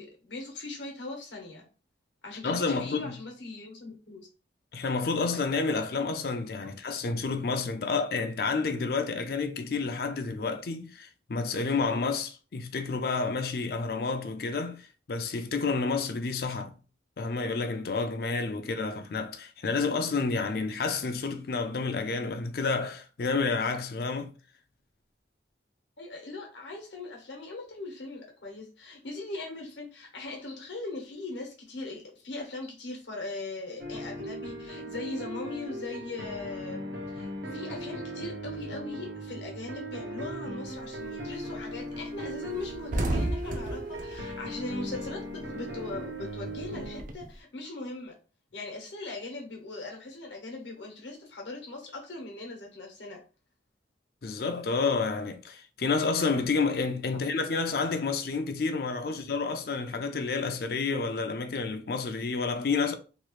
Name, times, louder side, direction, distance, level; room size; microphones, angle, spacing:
voice 1, 0.0-1.6 2.2-4.3 26.0-48.1 48.5-53.2 59.1-59.2, left 2 dB, 85° left, 1.0 m, -40 dB
voice 2, 2.4-3.2 4.7-14.8 15.1-16.7 17.2-24.3 54.2-63.0, left 4 dB, 55° left, 0.4 m, -30 dB
sound 1, 33.8-47.0, right 1 dB, 75° right, 0.8 m, -38 dB
sound 2, 40.8-41.1 41.5-41.7 41.9-42.1 42.4-45.4 45.7-47.3, right 1 dB, 45° right, 0.4 m, -33 dB
3.0 x 2.4 x 3.0 m
head